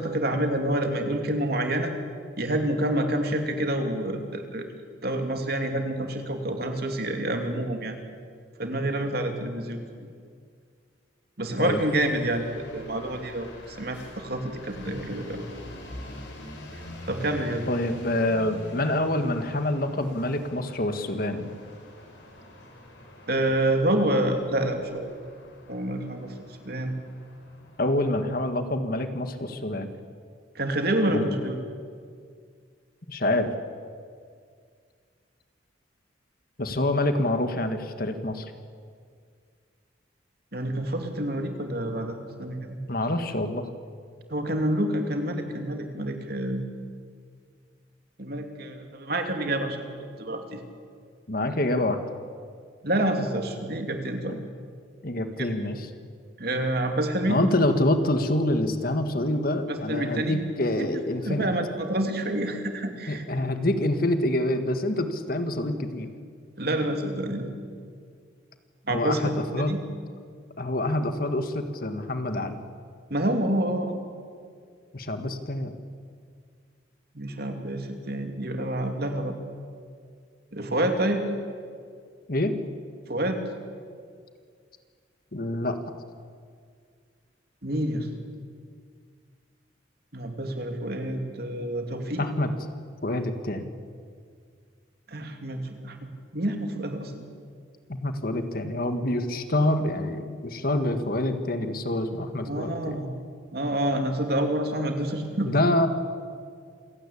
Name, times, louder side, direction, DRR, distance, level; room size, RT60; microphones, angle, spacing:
voice 1, 0.0-1.9 2.4-4.7 5.0-8.0 8.6-9.8 11.4-15.4 17.1-17.7 23.3-25.1 25.7-26.9 30.5-31.6 40.5-42.8 44.3-46.6 48.2-49.9 50.2-50.6 52.8-54.4 55.4-55.5 56.4-57.4 59.7-60.4 60.8-60.9 61.2-63.2 66.6-67.5 68.9-69.8 73.1-74.0 77.1-79.3 80.5-81.2 83.1-83.4 87.6-88.1 90.1-92.3 95.1-97.3 102.5-103.2 103.5-105.5, right 1 dB, 55° right, 5 dB, 2.8 m, -28 dB
sound 1, 11.6-28.5, left 1 dB, 75° left, 6.3 m, -45 dB
voice 2, 17.7-21.5 27.8-29.9 31.1-31.3 33.1-33.5 36.6-38.5 42.9-43.7 51.3-52.0 54.3-54.4 55.0-55.9 57.3-61.5 63.1-66.1 68.9-69.8 70.6-72.6 74.9-75.7 82.3-82.6 85.3-85.8 92.2-92.5 93.0-93.7 97.9-103.0 105.4-105.9, left 1 dB, 50° left, 8 dB, 1.8 m, -26 dB
27.5 x 17.0 x 8.7 m, 2.1 s
head